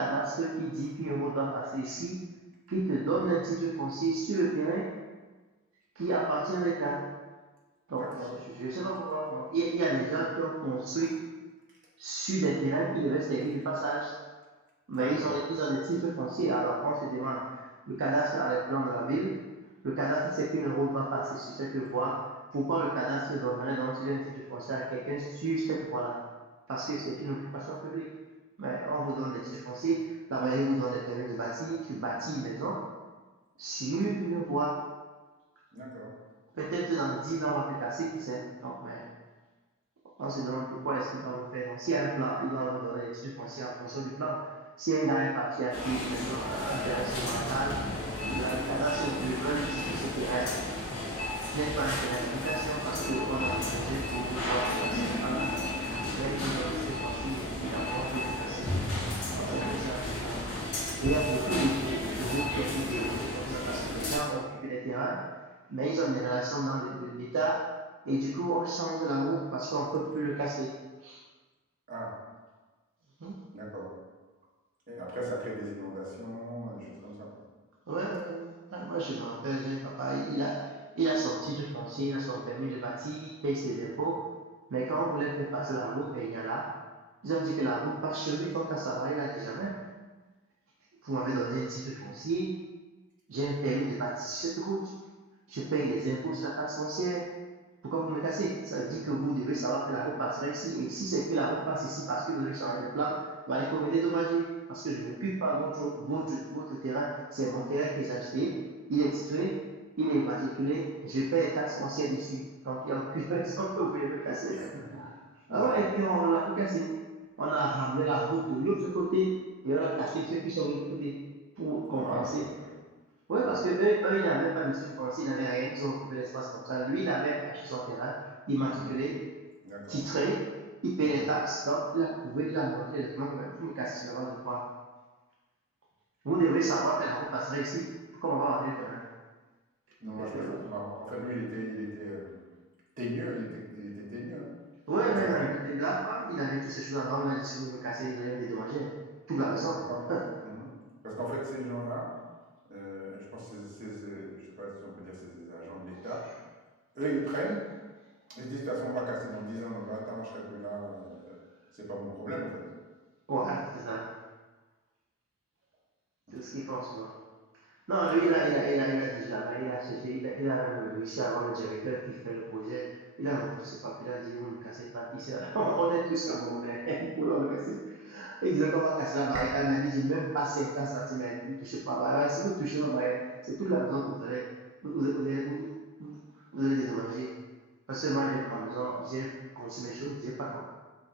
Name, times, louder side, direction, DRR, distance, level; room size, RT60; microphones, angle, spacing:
voice 1, 0.0-2.2 2.7-4.9 6.0-7.0 7.9-8.1 8.5-11.1 12.0-14.1 14.9-19.3 19.8-22.2 22.5-26.2 26.7-28.1 28.6-32.8 33.6-34.9 36.5-39.1 40.2-44.5 44.8-47.8 48.2-50.5 51.5-55.5 56.1-58.7 59.3-60.4 61.0-65.2 65.7-67.6 68.1-70.7 71.0-71.2 73.2-73.4 77.9-84.2 84.7-86.7 87.2-89.8 91.0-92.5 93.3-94.8 95.5-97.3 97.8-108.5 108.9-109.6 110.0-114.6 114.9-115.1 115.5-116.9 117.4-119.3 119.6-121.2 121.6-122.5 123.3-128.2 128.5-129.2 129.9-130.4 130.8-134.6 136.2-137.9 138.2-139.0 140.2-140.6 144.9-148.9 149.3-149.8 150.1-150.2 163.3-164.1 166.3-167.1 167.9-184.5 184.8-185.7 186.0-186.2 186.5-187.3 187.9-190.6, right 3 dB, 65° right, -3 dB, 0.5 m, -31 dB
voice 2, 7.9-8.3 14.9-15.3 35.7-36.1 59.4-59.8 61.4-61.6 71.9-72.1 73.5-73.9 74.9-77.3 114.5-115.0 115.5-115.8 121.9-122.8 123.4-123.7 128.7-128.9 129.6-130.0 131.0-131.3 140.0-142.4 143.0-144.5 145.2-145.3 149.9-150.0 150.4-150.7 151.0-152.1 152.7-156.3 156.9-157.6 158.3-161.3 161.7-162.6 168.1-168.4, right 1 dB, 40° right, -5 dB, 1.1 m, -38 dB
sound 1, 45.7-64.2, left 1 dB, 85° left, 1.4 m, -34 dB
5.5 x 3.2 x 2.7 m, 1.3 s
head